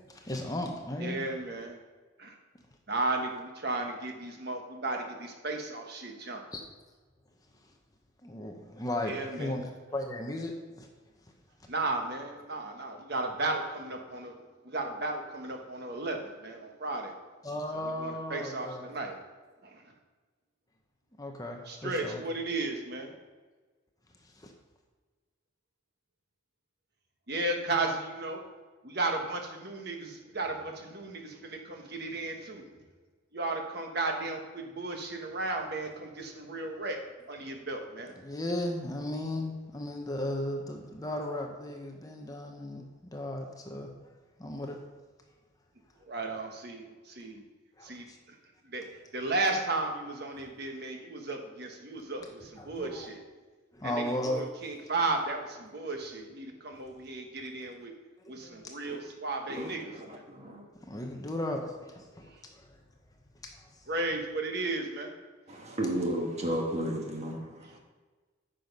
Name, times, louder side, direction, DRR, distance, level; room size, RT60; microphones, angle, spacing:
voice 1, 0.1-1.3 6.5-6.6 8.2-10.9 17.4-18.8 21.2-22.2 24.2-24.5 38.2-43.9 44.4-44.8 47.8-48.2 52.6-53.1 53.7-54.5 58.2-58.6 60.8-62.8 63.4-63.8, left 1 dB, 15° left, 2 dB, 0.8 m, -36 dB
voice 2, 1.0-1.8 2.2-2.4 2.9-6.4 9.0-9.5 11.7-14.3 14.6-17.2 17.8-19.2 19.6-19.8 21.7-23.1 27.3-28.4 28.8-32.6 33.3-37.0 37.3-38.2 46.0-47.4 47.8-48.4 48.6-48.8 49.1-53.2 53.8-57.9 58.3-60.2 63.9-65.1, right 2 dB, 50° right, 3 dB, 1.3 m, -34 dB
voice 3, 59.5-60.6 65.5-67.8, right 1 dB, 35° right, 1 dB, 1.4 m, -34 dB
9.2 x 6.2 x 5.4 m, 1.3 s
head